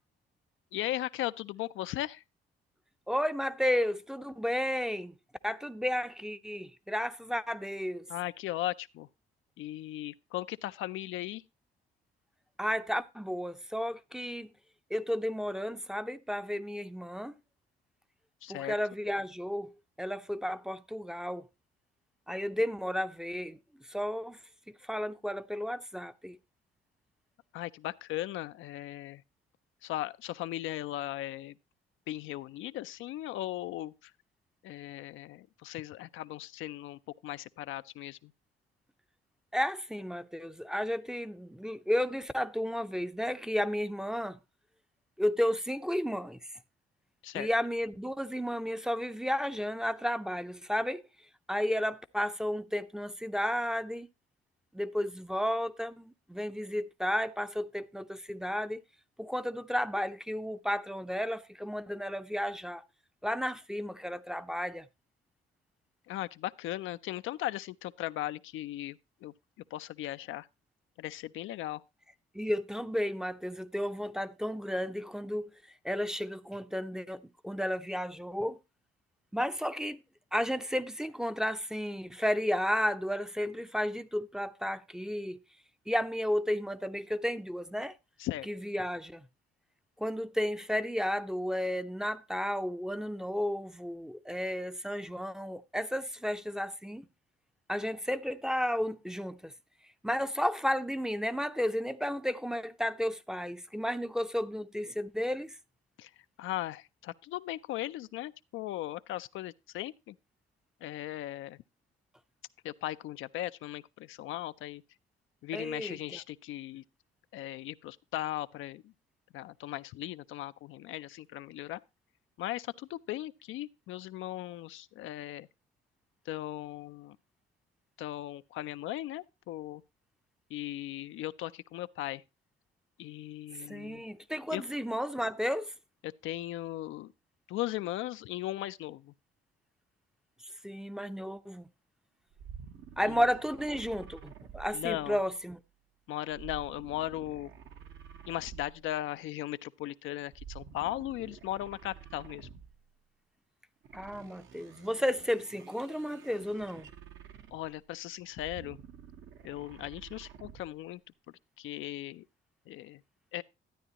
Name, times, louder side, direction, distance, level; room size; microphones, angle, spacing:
voice 1, 0.7-2.2 8.1-9.1 9.6-11.4 18.4-18.7 27.5-29.2 29.8-31.6 32.1-34.1 34.6-38.3 47.2-47.5 66.1-69.3 69.7-70.5 71.0-71.8 88.2-88.5 106.0-106.1 106.4-110.2 110.8-111.6 112.6-114.8 115.4-116.8 117.3-118.9 119.3-121.8 122.4-125.5 126.3-127.2 128.0-129.8 130.5-132.2 133.0-134.0 134.5-134.6 136.0-137.1 137.5-139.1 143.1-143.2 144.7-145.2 146.1-147.5 148.3-152.5 157.5-158.8 159.4-161.0 161.6-162.2 162.7-163.0 163.3-163.4, left 14 dB, 80° left, 0.4 m, -37 dB
voice 2, 3.1-5.2 5.4-8.1 12.6-14.5 14.9-17.3 18.5-21.5 22.3-23.6 23.9-24.4 24.9-26.4 39.5-44.4 45.2-46.4 47.3-51.0 51.5-54.1 54.7-58.8 59.2-62.8 63.2-64.9 72.3-75.5 75.8-78.6 79.3-80.0 80.3-85.4 85.9-88.0 88.5-89.2 90.0-97.1 97.7-99.5 100.0-105.6 115.5-116.0 133.7-135.7 140.6-141.7 143.0-145.6 153.9-156.9, equal, 5° right, 0.5 m, -33 dB
sound 1, 142.3-145.4 146.3-149.0 150.3-152.9 153.8-157.8 158.3-160.8, right 7 dB, 75° right, 1.2 m, -50 dB
12.5 x 9.2 x 2.9 m
cardioid pair, 90°, 20 cm